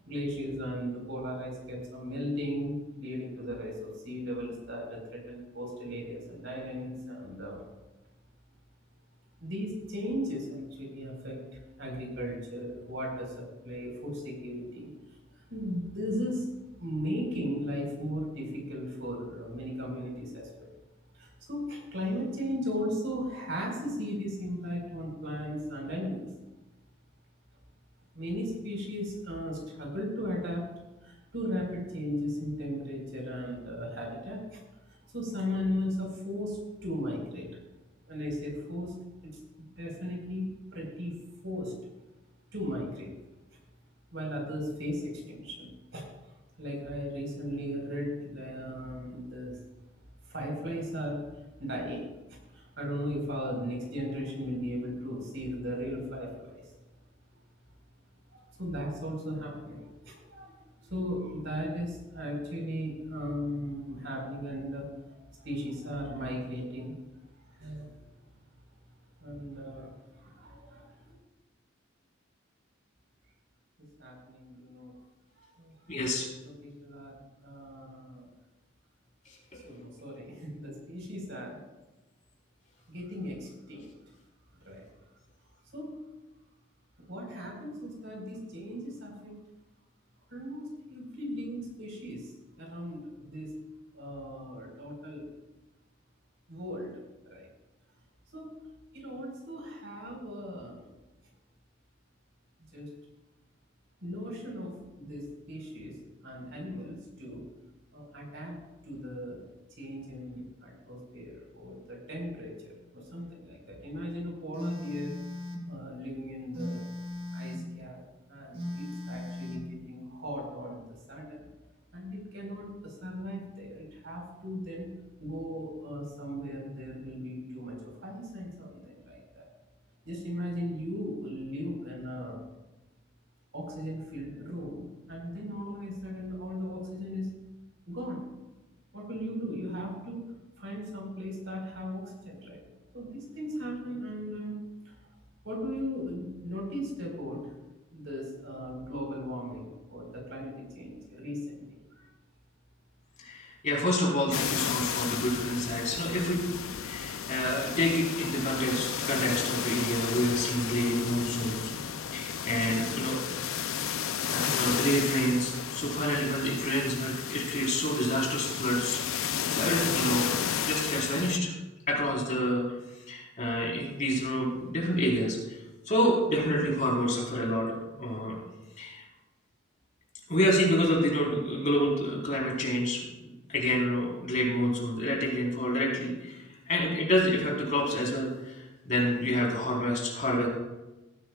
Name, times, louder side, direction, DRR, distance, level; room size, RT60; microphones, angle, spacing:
voice 1, 0.1-7.6 9.4-11.4 11.8-14.9 15.5-16.4 16.8-20.7 21.1-26.3 28.1-30.6 31.0-34.6 34.9-37.5 38.1-38.9 39.2-39.4 39.8-41.1 41.4-41.7 42.5-43.1 44.1-46.0 46.6-49.5 50.2-51.2 51.6-56.7 58.3-60.6 60.8-66.9 67.5-67.9 69.2-69.9 70.2-71.1 74.0-74.9 75.6-75.7 76.4-78.3 79.6-81.6 82.9-83.9 84.7-84.8 85.7-86.0 87.1-89.4 90.3-92.3 92.6-93.5 93.9-95.3 96.5-96.9 97.3-97.5 98.3-98.5 98.9-100.8 102.7-102.9 104.0-105.9 106.2-107.4 107.9-108.5 108.8-109.4 109.8-115.1 115.7-116.8 117.3-118.0 118.3-121.5 121.9-124.9 125.2-129.4 130.0-132.4 133.5-137.3 137.9-138.2 138.9-140.2 140.6-142.6 142.9-144.6 144.8-144.9 145.4-147.4 147.9-152.1, equal, 65° right, 0 dB, 4.5 m, -37 dB
voice 2, 75.9-76.3 153.2-156.4 156.8-161.6 162.1-163.2 164.3-171.5 171.9-172.6 173.1-175.6 175.9-178.4 178.8-179.0 180.3-183.0 183.5-190.5, equal, 40° left, -3 dB, 4.0 m, -28 dB
Telephone, 114.5-115.7 116.5-117.7 118.5-119.7, left 1 dB, 25° right, 1.5 m, -38 dB
sound 1, 154.3-171.4, left 8 dB, 85° left, 0.5 m, -33 dB
19.0 x 12.5 x 2.4 m, 1.1 s
head